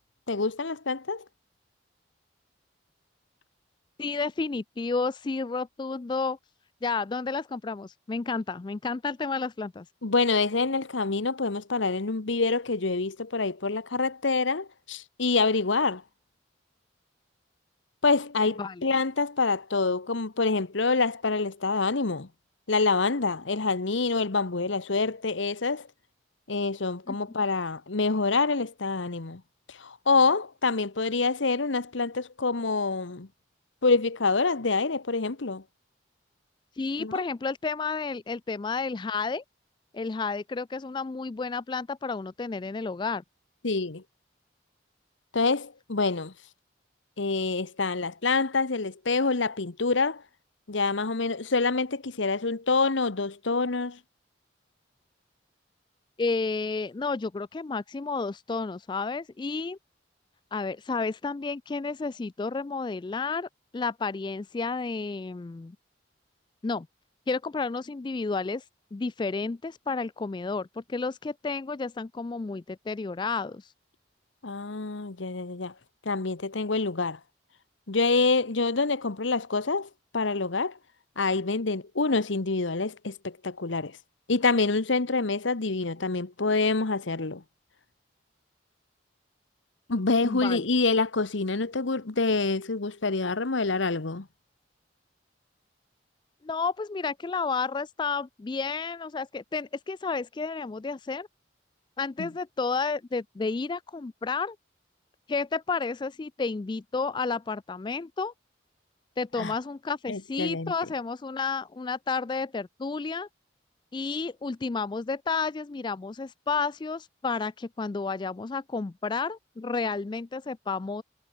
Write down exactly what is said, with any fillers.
¿Te gustan las plantas? Sí, definitivo, sí, rotundo. Ya, ¿dónde las compramos? Me encanta, me encanta el tema de las plantas. Bueno, ese en el camino podemos parar en un vivero que yo he visto por ahí por la carretera y averiguar. Pues hay Vale. plantas para todo, como por ejemplo las para el estado de ánimo, la lavanda, el jazmín o el bambú de la suerte, esas eh, son como Ujú. para mejorar el estado de ánimo. O también podría ser unas plantas como purificadoras de aire, por ejemplo. Sí, por ¿No? ejemplo, el tema del, el tema del jade. El jade creo que es una muy buena planta para uno tener en el hogar. Sí. Entonces, bueno, eh, están las plantas, el espejo, la pintura, ya más o menos, solamente quisieras un tono, dos tonos. Eh, no, yo creo que máximo dos tonos, ¿sabes? Y, a ver, ¿sabes también que necesito remodelar la apariencia de... mm, No, quiero comprar unos individuales diferentes para el comedor, porque los que tengo ya están como muy deteriorados. Ah, ya, ya, ya, ya. También te tengo el lugar. Yo, he- yo donde compro las cosas para el hogar, ahí venden unos individuales espectaculares. Y también un centro de mesas divino, también podemos hacerlo. Ve, Juli, Vale. ¿y de la cocina no te, gu- te se gustaría remodelar algo? No, pues mira que la barra está bien, o sea, es que, ten- es que ¿sabes qué debemos de hacer? Antes de toda, de, de ir a comprar, ¿qué te parece si te invito al apartamento? Te Ah, tomas un cafecito, excelente. hacemos una, una tarde de tertulia y ultimamos detalles, miramos espacios para que cuando vayamos a comprar realmente sepamos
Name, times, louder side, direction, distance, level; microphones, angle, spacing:
voice 1, 0.3-1.2 10.0-16.0 18.0-22.3 22.7-25.9 26.5-29.4 29.8-33.3 33.8-35.6 37.0-37.2 43.6-44.0 45.3-46.3 47.2-50.2 50.7-54.0 74.4-75.7 76.0-77.2 77.9-80.7 81.2-83.9 84.3-87.4 89.9-94.3 102.2-102.3 109.4-109.5 110.1-110.7, left 3 dB, 85° left, 1.2 m, -26 dB
voice 2, 4.0-6.4 6.8-9.9 18.6-18.8 27.1-27.2 36.8-39.4 39.9-43.2 56.2-59.8 60.5-63.5 63.7-65.8 66.6-66.9 67.3-68.6 68.9-73.7 90.2-90.7 96.4-101.3 102.0-104.6 105.3-108.3 109.2-113.3 113.9-121.0, left 4 dB, 25° left, 0.3 m, -31 dB
head